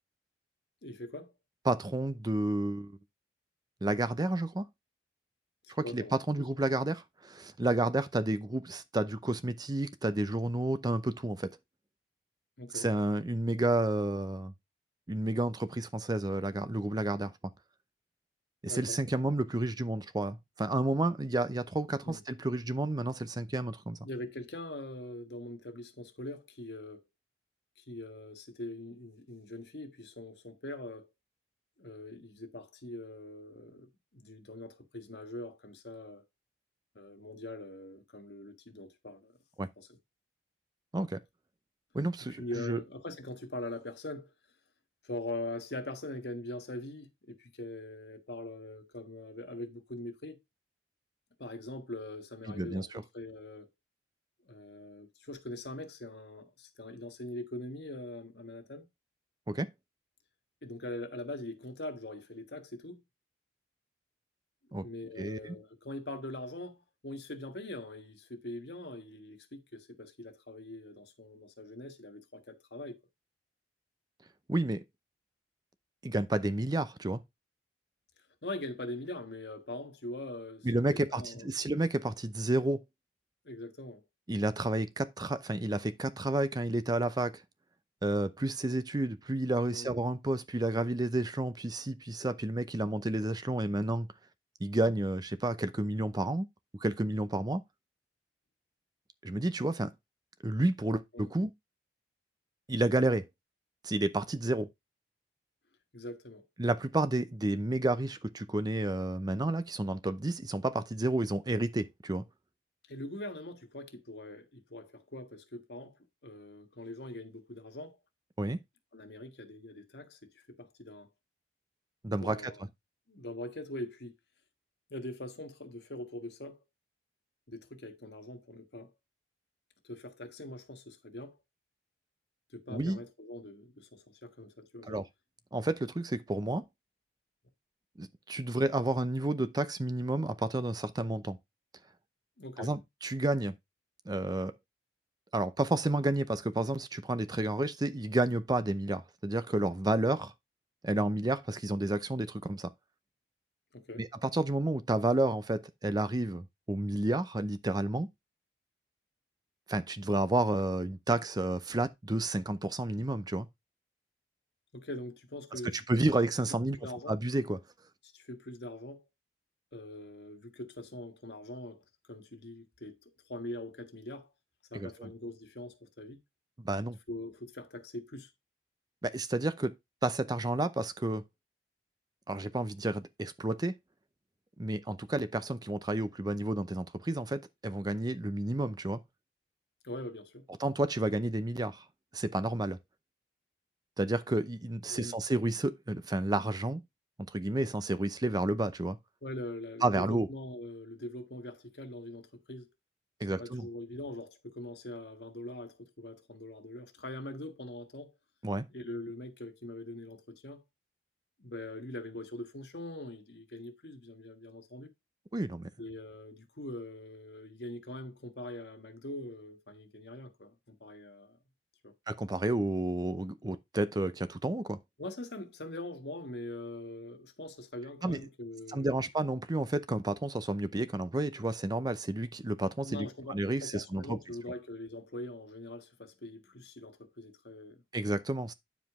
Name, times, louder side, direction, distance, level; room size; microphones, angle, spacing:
voice 1, 0.8-1.3 5.7-6.5 12.6-12.9 18.7-19.0 22.0-22.2 24.0-27.0 27.8-31.1 31.8-36.2 36.9-39.4 39.8-39.9 42.3-44.3 45.0-50.4 51.4-53.7 54.4-58.9 60.6-63.0 64.7-73.0 78.4-81.5 83.4-84.0 89.7-89.9 101.1-101.3 105.9-106.4 112.9-118.0 118.9-121.1 122.2-122.7 123.1-124.1 124.9-126.6 127.5-128.9 129.8-131.4 132.5-135.0 142.4-142.7 153.7-154.1 164.7-165.8 166.7-167.2 168.1-169.0 169.7-173.0 173.2-174.3 174.7-176.2 177.1-178.3 189.8-190.5 194.9-195.1 199.2-202.7 203.4-208.2 208.7-210.6 211.4-214.9 215.8-221.4 221.8-221.9 225.0-229.0 232.8-233.3 233.6-237.8, left 1 dB, 65° left, 1.5 m, -42 dB
voice 2, 1.7-2.9 3.8-4.7 5.8-11.5 12.7-14.5 15.1-17.3 18.6-24.0 39.6-39.7 40.9-41.2 41.9-42.8 52.5-53.0 59.5-59.7 64.7-64.8 65.2-65.5 74.5-74.8 76.0-77.2 80.6-82.8 84.3-87.4 88.0-94.1 94.6-96.5 96.8-97.6 99.2-99.9 100.4-101.5 102.7-103.2 103.8-104.7 106.6-112.2 118.4-118.6 122.0-122.5 132.7-133.0 134.8-135.1 135.5-136.6 138.0-141.4 142.6-143.5 144.1-144.5 145.3-150.3 150.8-152.7 154.0-158.1 159.7-163.5 165.9-166.8 167.1-167.6 174.7-175.1 176.6-177.0 179.0-179.8 180.0-181.2 182.3-183.7 184.6-189.0 190.6-191.8 192.1-192.8 194.0-196.8 197.3-199.0 199.8-200.3 203.2-203.7 208.4-208.7 215.3-215.7 222.1-224.8 228.0-228.2 228.7-234.2 237.9-238.5, right 2 dB, 25° right, 0.6 m, -31 dB
9.3 x 5.0 x 3.6 m
head